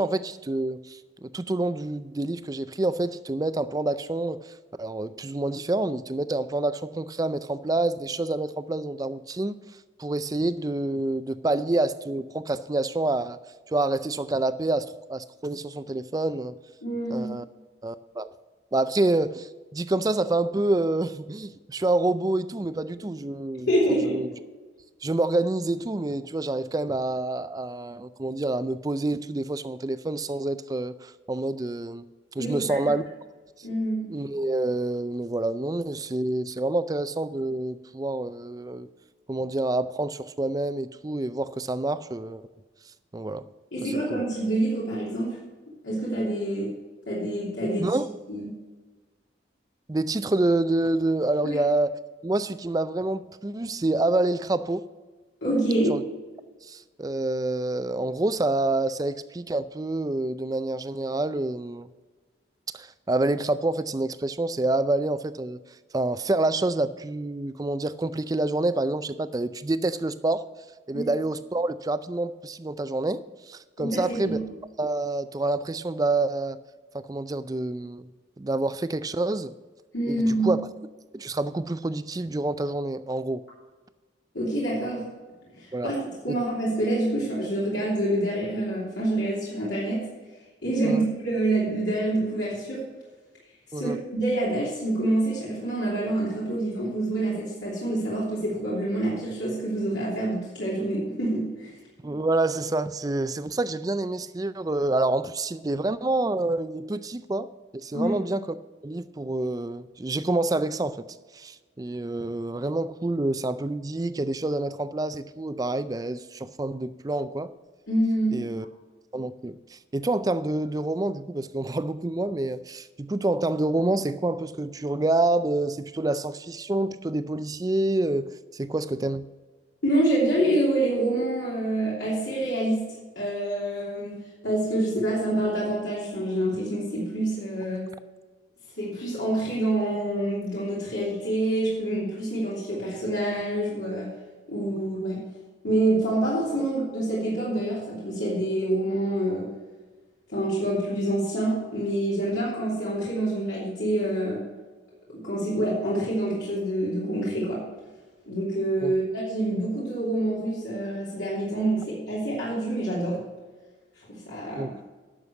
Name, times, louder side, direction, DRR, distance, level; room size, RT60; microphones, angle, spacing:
voice 1, 0.0-4.5 4.8-9.6 10.0-13.4 13.7-16.5 17.1-17.4 17.8-18.3 18.7-24.3 25.0-32.1 32.4-33.0 33.6-33.7 34.1-38.9 39.3-42.5 43.1-43.5 43.8-44.2 47.8-48.2 49.9-51.9 52.2-54.9 55.9-56.0 56.6-61.9 62.7-65.6 65.9-70.5 70.9-74.4 74.8-76.6 76.9-78.1 78.4-79.5 80.1-80.6 81.1-83.4 85.7-85.9 86.3-86.4 90.8-91.1 93.7-94.0 102.0-108.6 108.8-111.1 111.3-117.5 118.3-118.7 119.1-129.3 158.8-159.0 164.6-164.8, right 2 dB, 20° right, 13 dB, 0.4 m, -27 dB
voice 2, 16.8-17.3 23.7-24.1 32.4-32.8 33.6-34.1 43.7-45.4 45.8-46.7 47.0-47.9 48.3-48.5 55.4-56.0 70.9-71.1 73.8-74.4 79.9-80.5 84.3-85.1 85.6-86.0 86.2-90.1 90.6-92.8 93.7-101.7 107.9-108.1 117.9-118.4 129.8-132.8 133.1-134.1 134.4-137.9 138.8-144.1 144.5-145.2 145.6-149.5 150.3-154.4 155.1-157.6 158.3-163.2 164.1-164.7, right 1 dB, 80° left, -7 dB, 3.1 m, -26 dB
11.0 x 6.7 x 5.9 m, 1.3 s
head